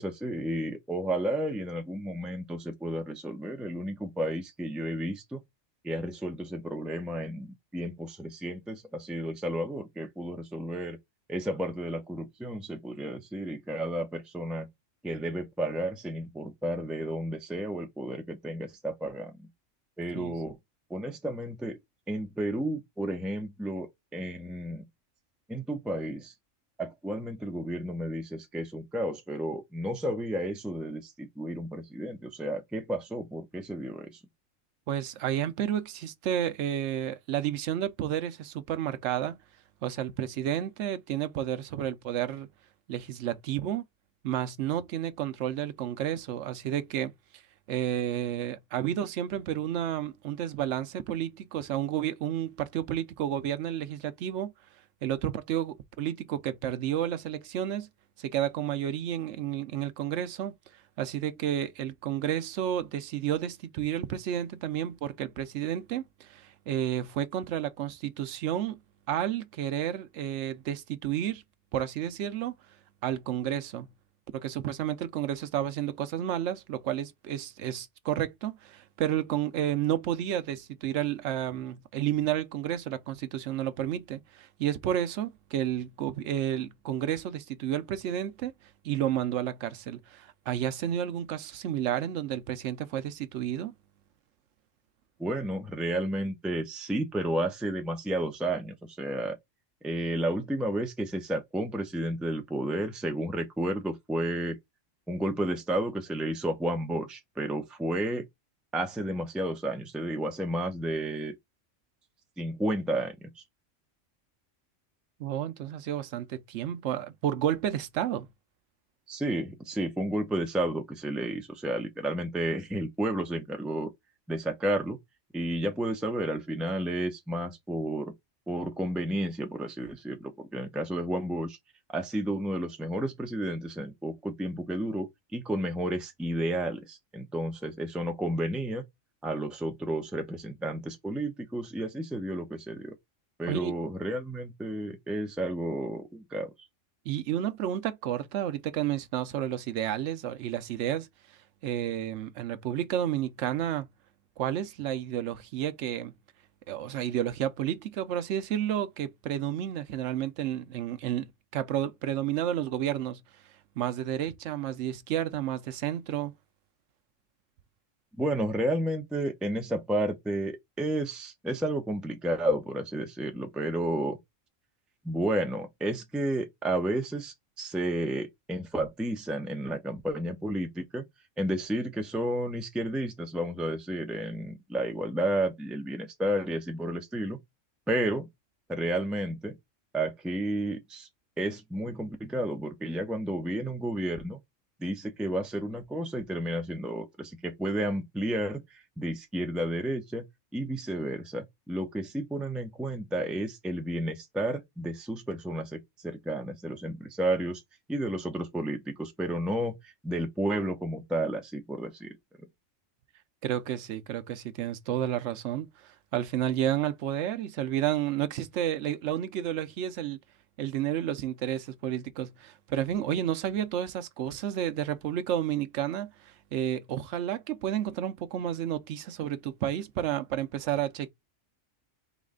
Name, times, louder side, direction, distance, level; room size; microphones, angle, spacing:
voice 1, 0.0-5.4 5.8-11.0 11.3-14.7 15.0-19.3 20.0-20.6 20.9-21.8 22.1-24.9 25.5-26.3 26.8-34.2 95.2-99.4 99.8-104.6 105.1-108.2 108.7-111.3 112.4-113.4 119.1-123.9 124.3-125.0 125.3-128.1 128.5-131.6 131.9-138.8 139.2-143.0 143.4-146.5 168.2-174.2 175.0-181.0 181.4-187.4 187.9-188.3 188.7-189.6 189.9-191.1 191.4-194.4 194.8-200.2 200.5-207.6 207.9-212.2, right 1 dB, ahead, 0.5 m, -32 dB
voice 2, 34.9-39.4 39.8-42.5 42.9-43.8 44.2-47.4 47.7-54.5 55.0-57.9 58.2-60.5 61.0-68.8 69.1-71.4 71.7-72.5 73.0-73.9 74.3-88.5 88.8-93.7 115.2-118.3 143.4-143.7 147.1-151.1 151.6-153.9 154.4-156.1 156.7-163.2 163.8-166.3 213.4-220.2 220.6-231.1, right 11 dB, 70° right, 0.9 m, -31 dB
4.0 x 3.2 x 3.6 m
omnidirectional pair, 1.3 m